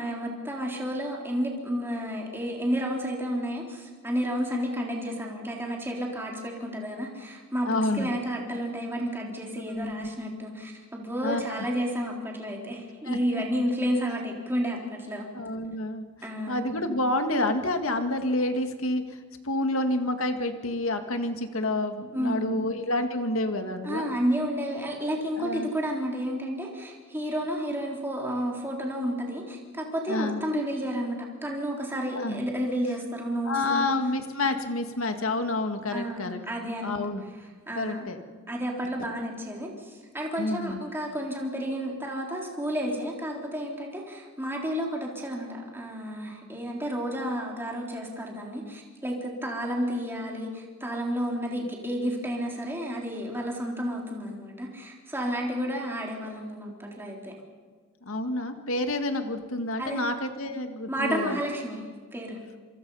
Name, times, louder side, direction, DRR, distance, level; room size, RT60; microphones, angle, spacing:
voice 1, 0.0-15.3 16.2-16.7 22.1-22.6 23.8-33.9 35.9-37.0 37.7-38.1 38.5-57.3 59.8-60.0 60.9-61.8 62.1-62.4, equal, 10° right, -1 dB, 3.7 m, -31 dB
voice 2, 7.6-8.1 9.7-9.9 11.2-11.7 13.1-13.4 15.3-16.1 16.5-19.2 19.4-24.1 25.4-25.7 30.1-30.4 32.1-32.5 33.5-36.4 36.8-37.2 37.8-38.2 40.4-40.8 58.0-61.4, left 2 dB, 75° left, 7 dB, 2.0 m, -29 dB
27.5 x 24.0 x 5.6 m, 1.5 s
head